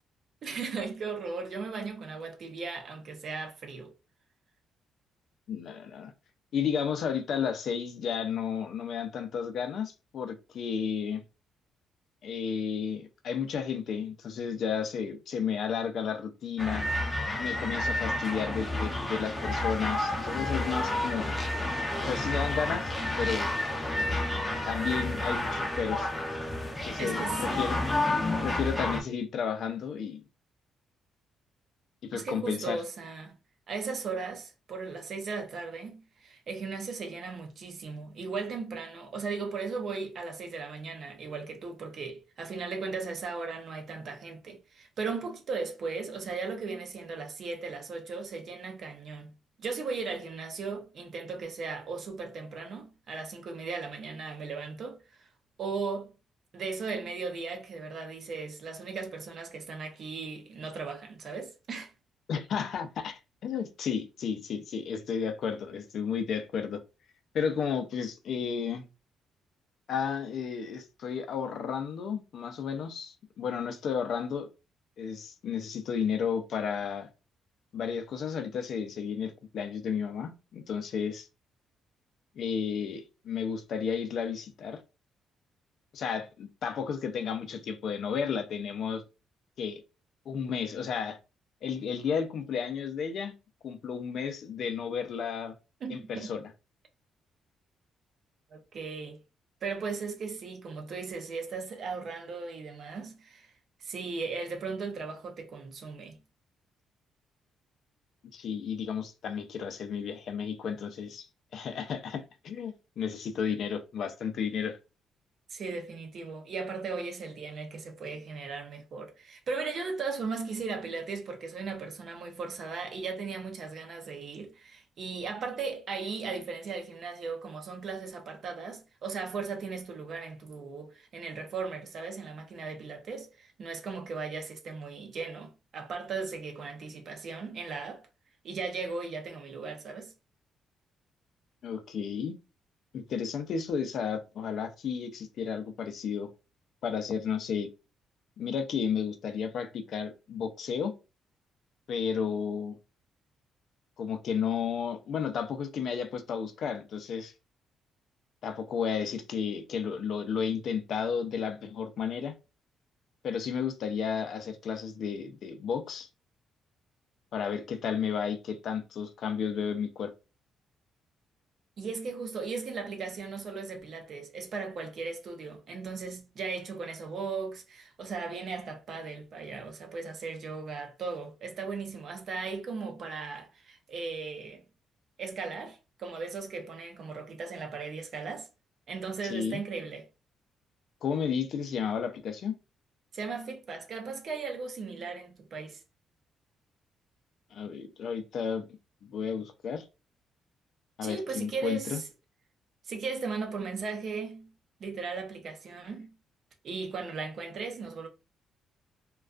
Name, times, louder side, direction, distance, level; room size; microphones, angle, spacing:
voice 1, 0.4-3.9 27.0-27.9 32.1-33.4 33.7-49.3 49.6-55.2 55.6-56.1 56.5-61.9 95.8-96.3 98.5-99.2 99.6-103.5 103.8-106.2 115.5-138.1 138.4-140.1 171.8-184.6 185.2-188.5 188.9-190.0 193.1-195.8 201.0-202.1 202.8-204.5 204.8-206.1 206.6-208.1, right 4 dB, 55° right, 0.6 m, -37 dB
voice 2, 5.5-6.1 6.5-11.2 12.2-16.9 17.4-21.3 22.0-23.6 24.7-26.1 26.8-27.8 28.4-30.2 32.0-32.8 62.3-66.8 67.3-68.8 69.9-74.5 75.0-77.1 77.7-81.3 82.4-84.8 85.9-89.0 89.6-89.8 90.3-91.2 91.6-93.3 93.6-95.5 95.9-96.4 108.3-111.3 111.5-114.8 141.6-142.4 142.9-146.3 146.8-147.7 148.4-150.9 151.9-152.8 154.0-157.3 158.4-162.3 163.2-166.1 167.3-170.1 189.2-189.6 191.0-192.5 197.5-198.6 199.1-199.8 201.0-202.0, left 7 dB, 65° left, 0.4 m, -32 dB
sound 1, 16.6-29.0, left 1 dB, 10° left, 0.6 m, -30 dB
2.3 x 2.2 x 2.4 m
cardioid pair, 110°, 0 cm